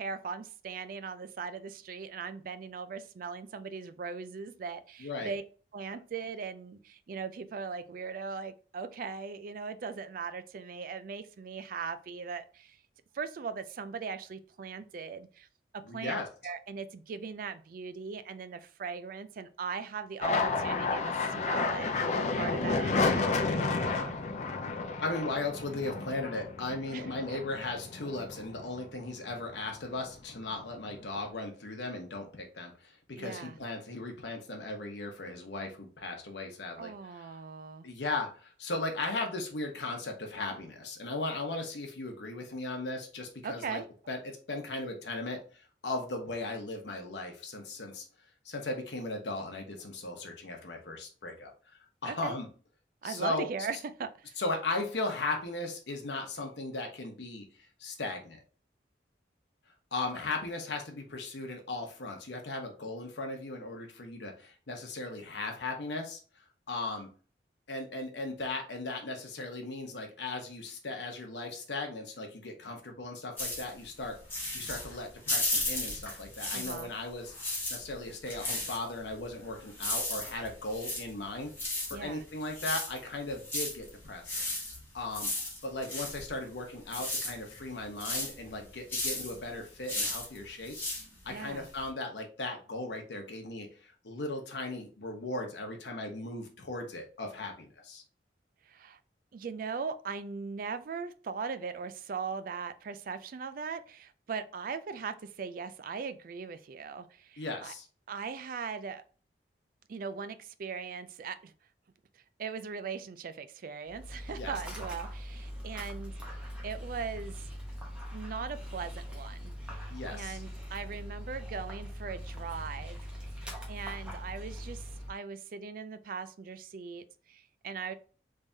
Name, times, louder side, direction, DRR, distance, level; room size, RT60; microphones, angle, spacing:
voice 1, 0.0-5.4 5.7-12.8 13.1-15.5 15.7-16.2 16.4-24.1 26.9-27.4 33.2-33.6 36.8-37.9 43.4-43.8 52.1-52.3 53.0-54.4 76.5-76.9 81.9-82.2 91.3-91.7 98.7-99.0 99.3-107.7 108.1-109.0 109.9-111.5 112.4-116.1 116.6-117.5 118.1-123.1 123.7-127.9, right 5 dB, 50° right, 12 dB, 0.3 m, -39 dB
voice 2, 15.9-16.2 25.0-37.4 37.8-43.8 44.1-48.0 48.4-51.5 52.0-52.5 53.0-53.5 54.4-57.5 57.8-58.4 59.9-66.2 66.7-67.1 67.7-74.2 74.5-77.3 77.7-81.5 81.9-84.4 84.9-85.3 85.6-90.8 91.2-98.0 107.4-107.9 114.3-114.5 119.9-120.4, left 2 dB, 80° left, 3 dB, 0.9 m, -37 dB
sound 1, 20.2-28.9 29.3-30.1 30.4-31.3, left 4 dB, 40° left, 0.4 m, -31 dB
Sweeping Beans, 73.4-77.0 77.2-91.9, left 2 dB, 15° left, 1.4 m, -35 dB
Dog, 113.8-125.1, equal, 5° right, 0.9 m, -42 dB
3.5 x 3.3 x 2.6 m, 0.38 s
head